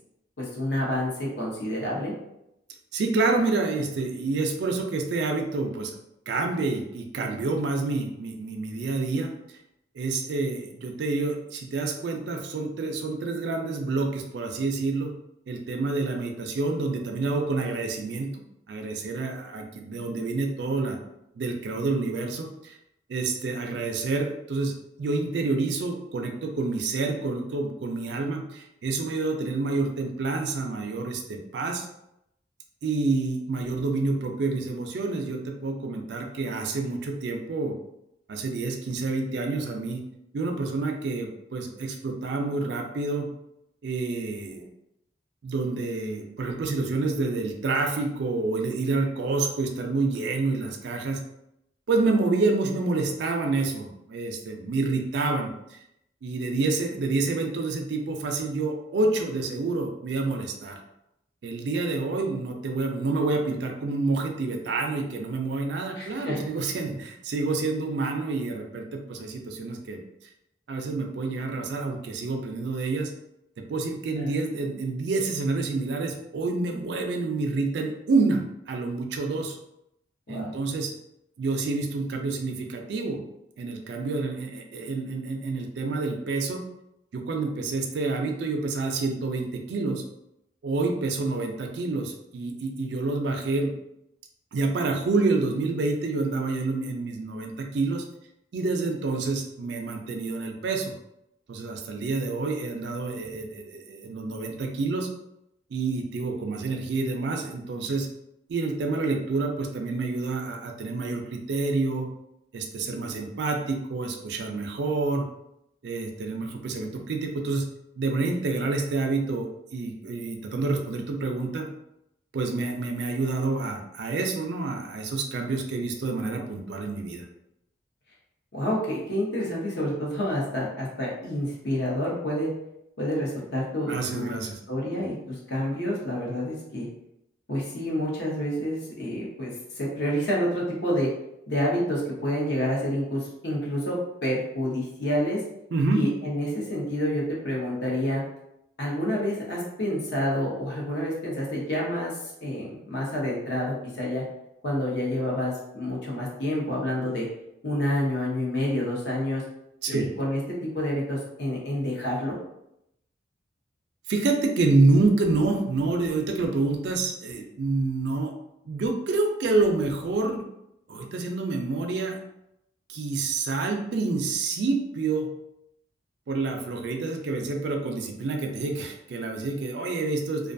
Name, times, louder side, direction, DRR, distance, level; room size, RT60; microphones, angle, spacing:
voice 1, 0.4-2.1 66.0-66.5 74.1-74.3 80.3-80.5 128.5-132.5 133.0-134.4 134.7-136.9 137.5-141.1 141.5-145.4 145.9-148.2 148.8-154.2 154.6-157.3 157.6-159.4 159.9-162.3, equal, 65° left, -3 dB, 0.8 m, -28 dB
voice 2, 2.9-6.0 6.3-9.6 9.9-15.1 15.5-18.4 18.7-21.0 21.4-22.8 23.1-31.8 32.8-37.7 38.3-40.0 40.3-43.3 43.8-44.7 45.4-51.2 51.9-55.8 56.2-60.8 61.4-70.0 70.7-73.1 73.7-79.6 80.3-80.9 81.4-83.2 83.6-86.6 87.1-90.0 90.6-93.7 94.5-98.0 98.5-100.9 101.5-105.1 105.7-108.1 108.5-112.1 112.5-115.2 115.8-117.7 118.0-121.7 122.3-127.2 133.9-134.6 145.7-146.0 159.8-160.1 164.1-168.3 168.6-170.4 170.9-172.2 172.9-175.3 176.3-180.5, right 3 dB, 65° right, 2 dB, 0.4 m, -28 dB
2.4 x 2.2 x 2.5 m, 0.82 s
head